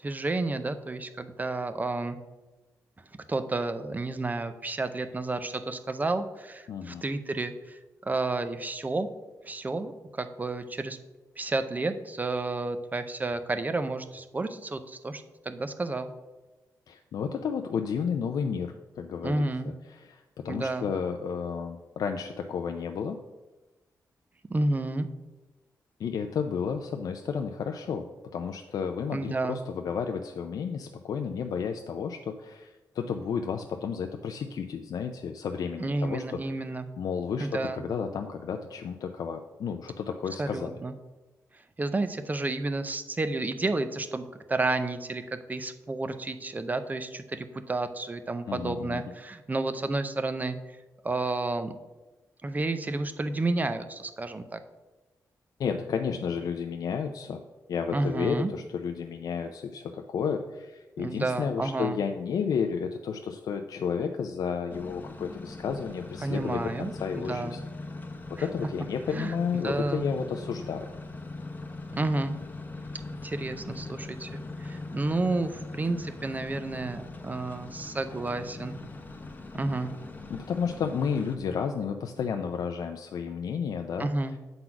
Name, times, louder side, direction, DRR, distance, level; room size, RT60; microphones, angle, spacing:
voice 1, 0.0-2.2 3.3-9.1 9.5-11.0 11.4-16.1 19.2-19.8 20.5-20.9 24.5-25.1 29.1-29.6 35.8-36.9 37.4-37.8 40.4-40.9 41.8-50.8 51.0-51.7 52.4-54.6 57.9-58.5 61.0-62.0 66.2-66.9 67.3-67.6 68.4-68.5 69.1-69.4 69.6-70.1 71.9-72.3 73.2-78.8 79.5-79.9 84.0-84.3, right 2 dB, 25° right, 10 dB, 0.6 m, -31 dB
voice 2, 6.7-7.0 16.9-19.5 19.9-23.2 26.0-28.1 28.3-36.4 37.0-40.7 48.5-49.0 55.6-57.4 57.7-67.6 68.3-70.9 80.3-84.1, left 6 dB, 75° left, 5 dB, 0.5 m, -32 dB
sound 1, 64.7-81.4, left 2 dB, 30° left, 0.9 m, -41 dB
7.7 x 4.0 x 5.8 m, 1.1 s
cardioid pair, 90°, 6 cm